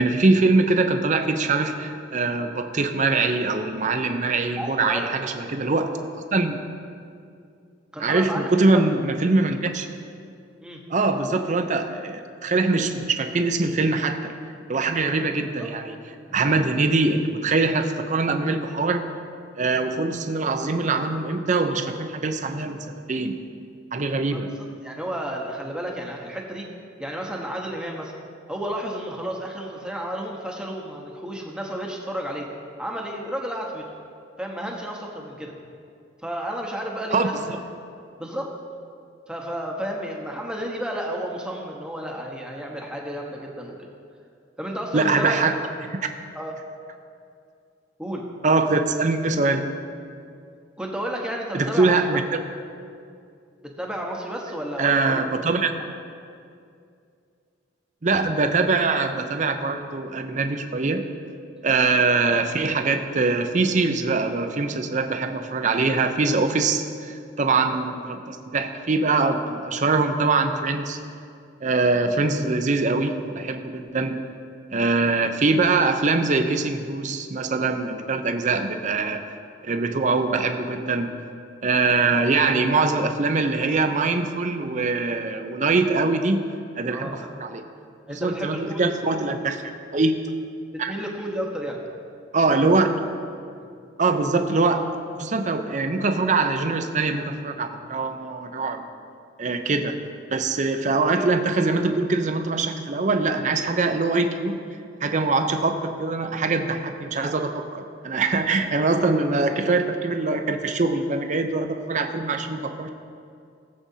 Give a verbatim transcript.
في فيلم كده كان طالع فيه مش عارف آه، بطيخ مرعي او المعلم مرعي مرعي حاجه شبه كده اللي هو اصلا كان عارف من كتر ما عجبك ما الفيلم ما نجحش. امم اه بالظبط، لو انت تخيل احنا مش مش فاكرين اسم الفيلم حتى، اللي هو حاجه غريبه جدا يعني. محمد هنيدي، انت متخيل احنا افتكرنا امام البحار آه وفول الصين العظيم اللي عملهم امتى ومش فاكرين حاجه لسه عاملها من سنتين. حاجه اه غريبه. بالظبط، يعني هو خلي بالك يعني الحته دي، يعني مثلا عادل امام مثلا، هو لاحظ ان خلاص اخر مسلسلين عملهم فشلوا وما نجحوش والناس ما بقتش تتفرج عليه. عمل ايه الراجل؟ قعد في بيته، فاهم؟ ما هنش نفسه اكتر من كده. فانا مش عارف بقى ليه اه الناس. بالظبط. بالظبط. ف- ف- فاهم محمد هنيدي بقى؟ لا هو مصمم ان هو لا هي- هيعمل حاجه جامده جدا وكده. طب انت اصلا لا متابع ايه؟ هضحك. اه قول. اه كنت هتسالني سؤال. كنت اقول لك يعني انت انت بتتابع بتقولها مصري بس؟ بت... بتتابع مصري بس ولا ولا آه كله؟ بتابع. لا بتابع بتابع برضو اجنبي شويه. آه في حاجات، آه في سيريز بقى, بقى في مسلسلات بحب اتفرج عليها، في ذا اوفيس طبعا غطاس ضحك فيه بقى، اشهرهم طبعا فريندز. آه فريندز لذيذ قوي بحبه جدا. آه في بقى افلام زي كيسنج بوث مثلا، الثلاث اجزاء بتاع بتوعه بحبه جدا. آه يعني معظم الافلام اللي هي مايندفول و... ولايت قوي دي انا بحب اه اتفرج عليها. انت خصوصا زي بتحب ما تقول كده الكوميدي؟ في الوقت اللي هتدخل ايه. بتميل للكوميدي اكتر يعني؟ اه اللي هو اه بالظبط اللي هو خصوصا لو يعني ممكن اتفرج على جينرز تانية، ممكن اتفرج على دراما رعب آه كده. بس في اوقات الانتخاب زي ما انت بتقول كده، زي ما انت رشحت في الاول، لا انا عايز حاجه لو اي كيو، حاجه ما اقعدش افكر كده، انا حاجه تضحكني مش عايز اقعد افكر انا. انا اصلا أنا كفايه التفكير اللي كان في الشغل، فانا جاي دلوقتي اتفرج على الفيلم عشان ما افكرش.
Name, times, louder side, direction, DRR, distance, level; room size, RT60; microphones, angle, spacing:
voice 1, 0.0-6.6 8.0-9.9 10.9-14.3 14.7-16.0 16.3-19.1 19.6-22.8 23.1-23.3 23.9-24.5 37.1-37.3 44.9-45.5 48.4-49.6 51.5-52.2 54.8-55.7 58.0-61.0 61.6-71.0 71.6-74.2 74.7-79.4 79.6-81.1 81.6-86.4 86.8-87.6 88.1-89.6 89.9-90.2 90.8-90.9 92.3-93.0 94.0-94.9 95.2-98.8 99.4-100.0 100.3-104.6 105.0-112.9, right 3 dB, 40° right, 6 dB, 0.6 m, -23 dB
voice 2, 4.6-5.2 7.9-8.8 10.6-10.8 15.6-15.7 24.3-26.7 27.0-28.1 28.5-32.5 32.8-33.9 34.4-35.5 36.2-37.6 38.2-38.6 39.3-43.9 44.6-45.6 46.3-46.6 48.0-48.3 50.8-52.2 53.8-55.3 82.0-82.1 86.9-87.3 88.1-89.2 90.7-91.8, equal, 5° right, -1 dB, 1.1 m, -32 dB
18.0 x 7.6 x 2.8 m, 2.4 s
head